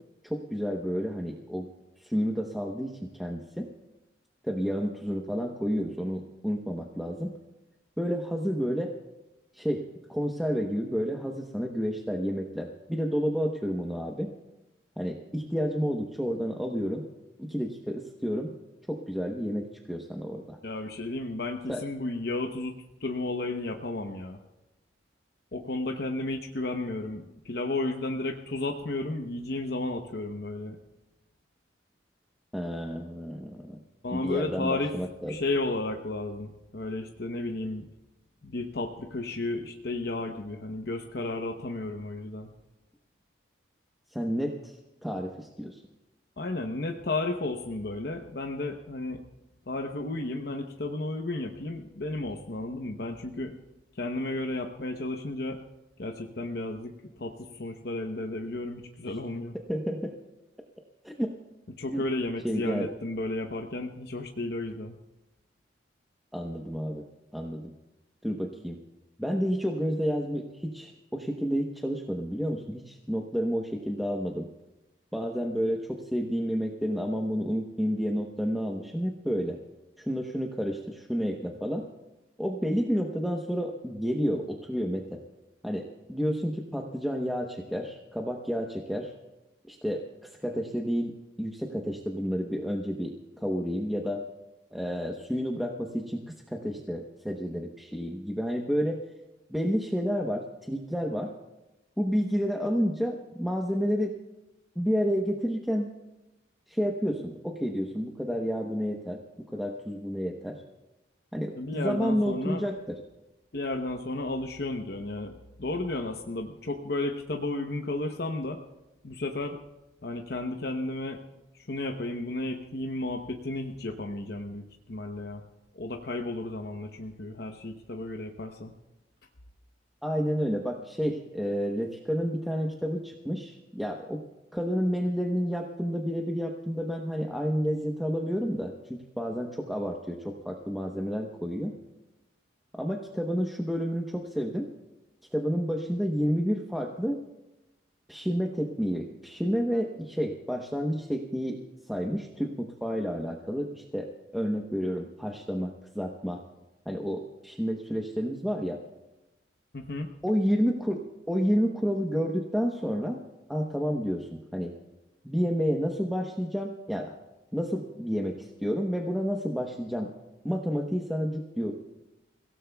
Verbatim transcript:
Çok güzel böyle hani o suyunu da saldığı için kendisi. Tabii yağını tuzunu falan koyuyoruz. Onu unutmamak lazım. Böyle hazır böyle şey konserve gibi böyle hazır sana güveçler, yemekler. Bir de dolaba atıyorum onu abi. Hani ihtiyacım oldukça oradan alıyorum. iki dakika ısıtıyorum. Çok güzel bir yemek çıkıyor sana orada. Ya bir şey diyeyim mi? Ben kesin bu yağı tuzu tutturma olayını yapamam ya. O konuda kendime hiç güvenmiyorum. Pilava o yüzden direkt tuz atmıyorum. Yiyeceğim zaman atıyorum böyle. Ha, Bana bir böyle yerden tarif başlamak lazım. şey olarak lazım. Öyle işte ne bileyim bir tatlı kaşığı işte yağ gibi. Hani göz kararı atamıyorum o yüzden. Sen net tarif istiyorsun. Aynen net tarif olsun böyle. Ben de hani tarife uyayım. Hani kitabına uygun yapayım. Benim olsun anladın mı? Ben çünkü kendime göre yapmaya çalışınca gerçekten birazcık tatsız sonuçlar elde edebiliyorum. Hiç güzel olmuyor. Çok öyle yemek Şey ziyan gel ettim böyle yaparken. Hiç hoş değil o yüzden. anladım abi. Anladım. Dur bakayım. Ben de hiç o gözle yazma hiç o şekilde hiç çalışmadım biliyor musun? Hiç notlarımı o şekilde almadım. Bazen böyle çok sevdiğim yemeklerin aman bunu unutmayayım diye notlarını almışım. Hep böyle. Şununla şunu karıştır, şunu ekle falan. O belli bir noktadan sonra geliyor, oturuyor Mete. Hani diyorsun ki patlıcan yağ çeker, kabak yağ çeker. İşte kısık ateşte değil, yüksek ateşte bunları bir önce bir kavurayım ya da e, suyunu bırakması için kısık ateşte sebzeleri pişireyim gibi. Hani böyle belli şeyler var, trikler var. Bu bilgileri alınca malzemeleri bir araya getirirken şey yapıyorsun. Okey diyorsun bu kadar yağ buna yeter, bu kadar tuz buna yeter. Hani Bir yerden zamanla sonra oturacaktır. bir yerden sonra alışıyorsun diyorsun yani. Doğru diyorsun aslında. Çok böyle kitaba uygun kalırsam da bu sefer hani kendi kendime şunu yapayım, bunu ekleyeyim muhabbetini hiç yapamayacağım büyük ihtimalle ya. O da kaybolur zamanla çünkü her şeyi kitaba göre yaparsam. Aynen öyle. Bak şey, e, Refika'nın bir tane kitabı çıkmış. Ya o kadının menülerinin yaptığında birebir yaptığında ben hani aynı lezzeti alamıyorum da. Çünkü bazen çok abartıyor. Çok farklı malzemeler koyuyor. Ama kitabının şu bölümünü çok sevdim. Kitabının başında yirmi bir farklı pişirme tekniği, pişirme ve şey başlangıç tekniği saymış. Türk mutfağı ile alakalı. İşte örnek veriyorum haşlama, kızartma. Hani o pişirme süreçlerimiz var ya. Hı hı. O yirmi kur, o yirmi kuralı gördükten sonra aa tamam diyorsun. Hani bir yemeğe nasıl başlayacağım? Yani nasıl bir yemek istiyorum ve buna nasıl başlayacağım? Matematiği sana cuk diyor.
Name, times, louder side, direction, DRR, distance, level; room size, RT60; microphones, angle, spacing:
voice 1, 0.2-1.7 2.0-3.7 4.4-7.3 8.0-8.9 9.5-9.8 10.1-14.3 15.0-17.0 17.4-18.6 18.9-20.6 21.7-21.8 32.5-33.8 34.1-35.4 44.1-44.7 45.0-45.8 59.7-60.1 61.0-61.3 61.9-62.0 62.4-62.9 66.3-67.0 67.3-67.7 68.2-68.8 69.2-74.5 75.1-79.6 80.0-81.9 82.4-85.2 85.6-89.1 89.7-90.0 90.4-94.2 94.7-99.0 99.5-101.3 102.0-104.2 104.8-105.9 106.7-110.6 111.3-113.0 130.0-134.2 134.5-141.8 142.7-144.7 145.3-147.2 148.1-151.6 151.9-156.4 156.9-158.8 160.2-161.0 161.3-163.2 163.5-164.7 165.2-167.1 167.5-170.1 170.4-171.7, equal, ahead, 0 dB, 0.9 m, -30 dB
voice 2, 20.6-24.4 25.5-30.8 34.0-34.9 35.3-37.9 38.4-42.5 46.4-49.2 49.7-53.5 53.9-55.6 56.0-59.6 61.8-65.0 111.6-112.6 113.5-118.6 119.0-119.6 120.0-121.2 121.5-125.4 125.7-128.7 159.7-160.1, left 2 dB, 55° left, 3 dB, 0.9 m, -33 dB
29.0 x 17.0 x 2.3 m, 0.99 s
head